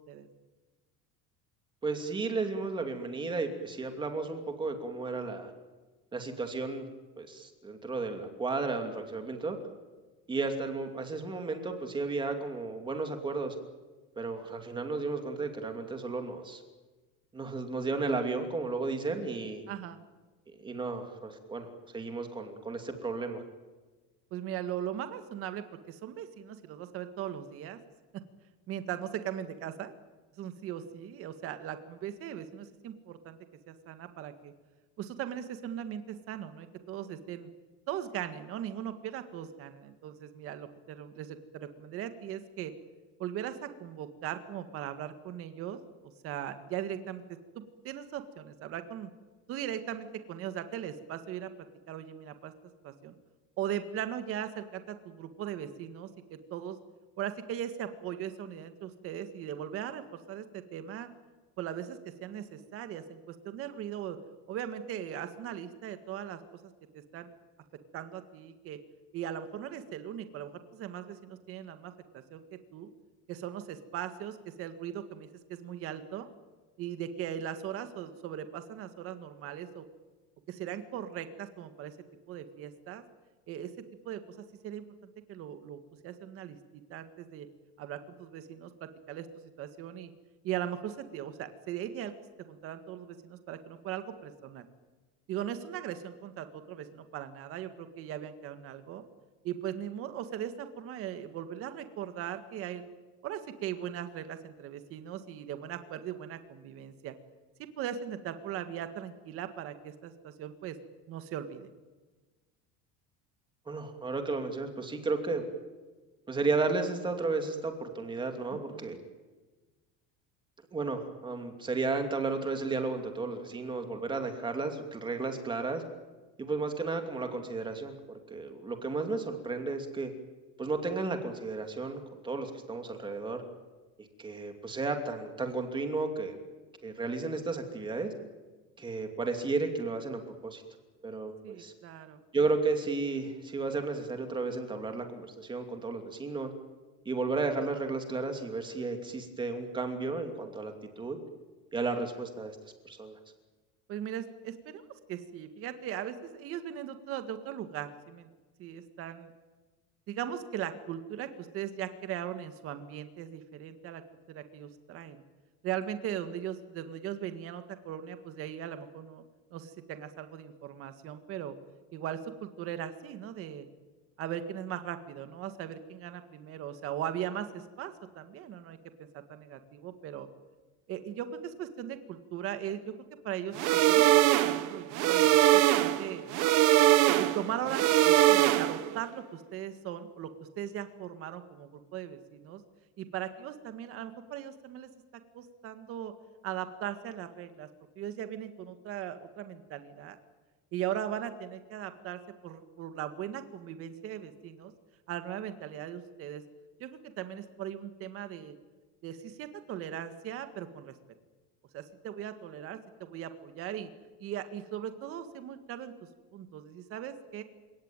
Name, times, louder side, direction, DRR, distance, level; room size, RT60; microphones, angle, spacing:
voice 1, 1.8-5.5 6.1-6.9 7.2-9.6 10.3-13.5 14.2-16.6 17.3-19.6 20.5-23.4 113.7-115.4 116.3-119.0 120.7-125.8 126.4-130.1 130.6-133.4 134.0-136.4 136.8-138.1 138.8-140.6 141.0-141.7 142.3-146.5 147.0-151.2 151.7-153.2, right 3 dB, 15° right, 5 dB, 2.7 m, -33 dB
voice 2, 19.7-20.0 24.3-27.8 28.7-29.9 30.4-33.4 33.7-34.5 35.0-37.5 37.9-42.7 43.2-45.8 46.2-47.2 47.6-49.1 49.5-51.5 51.9-52.5 52.8-53.1 53.6-56.8 57.2-61.1 61.6-64.2 64.5-67.3 67.9-68.8 69.1-72.4 72.7-72.9 73.3-76.3 76.8-79.9 80.5-81.9 82.3-83.0 83.5-83.7 84.0-84.4 84.6-84.8 85.3-87.5 87.8-89.3 89.6-90.1 90.4-92.1 92.5-94.6 95.3-99.0 99.4-102.8 103.2-107.1 107.6-110.8 111.1-111.7 118.5-119.0 141.4-142.2 153.9-158.3 158.6-159.3 160.1-164.0 164.3-165.2 165.6-169.2 169.5-171.5 171.9-173.7 174.2-180.3 180.9-182.9 183.2-184.1 184.5-186.2 187.1-192.6 193.0-194.9 195.3-196.1 196.4-197.7 198.0-200.2 200.7-204.7 205.1-206.4 206.8-208.6 209.0-210.9 211.7-213.9 214.2-215.9 216.3-217.4, right 10 dB, 45° right, 9 dB, 1.9 m, -39 dB
sound 1, 183.6-189.0, right 15 dB, 65° right, 1.5 m, -23 dB
29.5 x 18.5 x 9.2 m, 1.3 s
cardioid pair, 180°, 33 cm